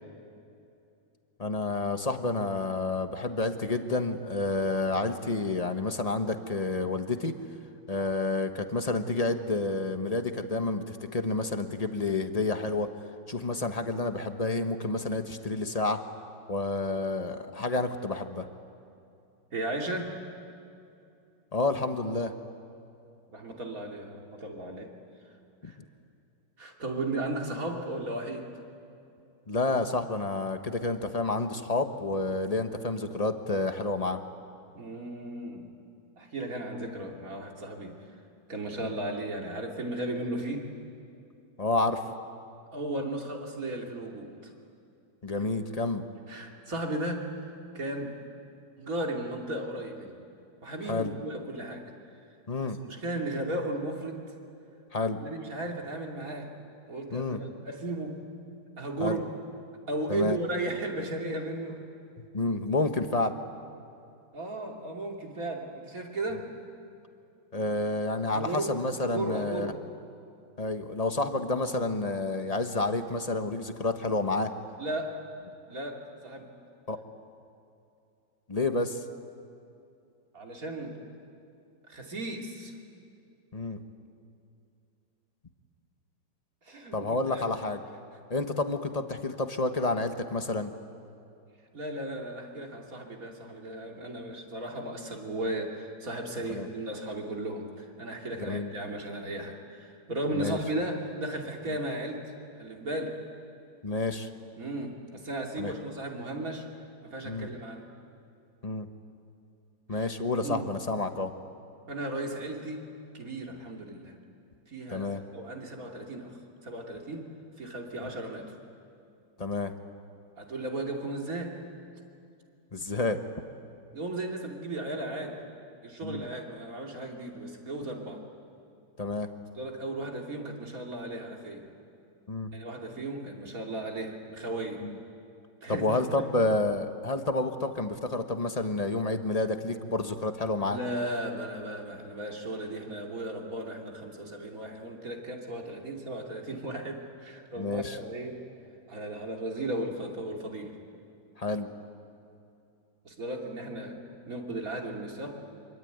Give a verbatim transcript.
انا صاحبي، انا بحب عيلتي جدا. آه، عيلتي يعني مثلا عندك آه، والدتي. آه، كانت مثلا تيجي عيد آه، ميلادي، كانت دايما بتفتكرني، مثلا تجيب لي هديه حلوه. تشوف مثلا حاجه اللي انا بحبها ايه، ممكن مثلا هي تشتري لي ساعه وحاجه انا كنت بحبها. هي عايشة؟ اه، الحمد لله. رحمة الله عليه، رحمة الله عليه. طب وإن- عندك صحاب ولا وحيد؟ لا يا صاحبي، انا كده كده انت فاهم عندي صحاب، وليه انت فاهم ذكريات آه، حلوه معاهم. امم احكي لك انا عن ذكرى مع واحد صاحبي. كان ما شاء الله عليه، يعني عارف فيلم غبي منه فيه. اه، عارف. اول نسخة الاصلية اللي في الوجود. جميل، كم. صاحبي ده كان جاري من منطقة قريب مني، وحبيبي حلو. واخويا وكل حاجة. بس امم. المشكلة ان غبائه المفرط حلو. خلاني مش عارف اتعامل معاه، وقلت يا ترى امم. اسيبه، حلو. اهجره، او اني تمام. واريح البشرية منه. امم، ممكن فعلا. اه اه ممكن فعلا، انت شايف كده. آه، يعني على حسب اهجره مثلا. اهجره اهجره. آه، ايوه، لو صاحبك ده مثلا آه، يعز عليك مثلا وليك ذكريات حلوه معاه. لا لا صاحب. اه. ليه بس؟ علشان خسيس. مم. طب هقول لك على حاجه. انت طب ممكن طب تحكي لي طب شويه كده عن عيلتك مثلا. لا لا لا لا احكي لك عن صاحبي ده. صاحبي ده انا مش بصراحه مؤثر جوايا، صاحب سيء تمام. ضمن اصحابي كلهم. انا احكي لك عن عيلتي جميل. يا عم عشان اريحك. بالرغم ان صاحبي ماشي. ده دخل في حكايه مع عيلتي، خلي في بالك. ماشي. امم بس انا هسيبه انا. عشان هو صاحب مهمش، ما ينفعش مم. اتكلم عنه. مم. ماشي، قول يا صاحبي، انا سامعك اهو. انا رئيس عيلتي كبيره الحمد لله، فيها تمام. سبعة عندي سبعة وثلاثين اخ، سبعة وثلاثين. في خم... في عشرة ماتوا. تمام. هتقول لي ابويا جابكم ازاي؟ ازاي؟ جابهم زي الناس ما بتجيب عيالها عادي، الشغل مم. العادي، ما عملش حاجه جديده، بس اتجوز اربعه. تمام. اصل لك اول واحده فيهم كانت ما شاء الله عليها عافيه، مم. يعني واحده فيهم كانت ما شاء الله عليها بخويه. مم. طب وهل طب آه، هل طب ابوك طب كان بيفتكر طب مثلا يوم عيد ميلادك ليك برضه ذكريات حلوه معاه؟ لا ما انا بقى, بقى احنا بقى الشغله دي، احنا ابويا ربانا احنا ال خمسة وسبعين واحد، قلت لك كام؟ سبعة وثلاثين سبعة وثلاثين واحد. ربانا ماشي. على ايه؟ على على الرذيله والف- والفضيله. حلو. اصل لك ان احنا ننقض العهد والميثاق،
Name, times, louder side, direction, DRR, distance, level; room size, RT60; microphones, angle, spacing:
voice 1, 1.4-7.3 7.9-12.9 13.3-16.0 16.5-18.5 21.5-22.3 25.6-25.7 29.5-34.2 38.8-38.9 41.6-42.0 45.2-46.0 50.8-51.1 52.5-52.8 54.9-55.2 57.1-57.4 59.0-59.2 60.1-60.4 62.3-63.3 67.5-69.7 70.6-74.5 76.9-77.0 78.5-79.0 83.5-83.8 86.9-87.8 88.3-90.7 96.5-96.7 98.4-98.7 100.3-100.6 103.8-104.3 105.6-105.8 107.2-107.5 108.6-108.9 109.9-111.3 114.9-115.2 118.0-118.1 119.4-119.7 122.7-123.2 126.0-126.2 129.0-129.3 132.3-132.5 134.8-135.0 135.7-140.8 147.6-148.0 151.4-151.7, left 2 dB, 25° left, 7 dB, 1.1 m, -29 dB
voice 2, 19.5-20.1 23.3-24.9 25.6-25.8 26.6-28.5 34.7-35.7 36.2-38.0 38.5-40.7 42.7-44.5 46.3-47.4 47.7-48.2 48.8-50.2 50.6-51.8 52.6-54.2 55.2-56.5 56.9-58.2 58.8-59.2 59.9-61.8 64.3-66.5 68.3-69.8 74.8-75.2 75.7-76.5 80.3-81.0 81.9-82.7 86.6-87.4 91.7-102.2 102.6-103.2 104.6-106.7 107.0-107.9 109.9-110.1 110.4-110.7 111.9-112.9 113.1-114.2 114.7-115.1 115.3-117.3 117.6-118.5 120.4-121.6 123.9-125.4 125.8-128.2 129.5-131.7 132.5-134.8 135.6-136.3 140.7-148.4 148.9-150.7 153.0-154.0 154.3-155.3, right 1 dB, 50° right, 1 dB, 3.3 m, -35 dB
26.5 x 23.0 x 9.5 m, 2.6 s
omnidirectional pair, 2.0 m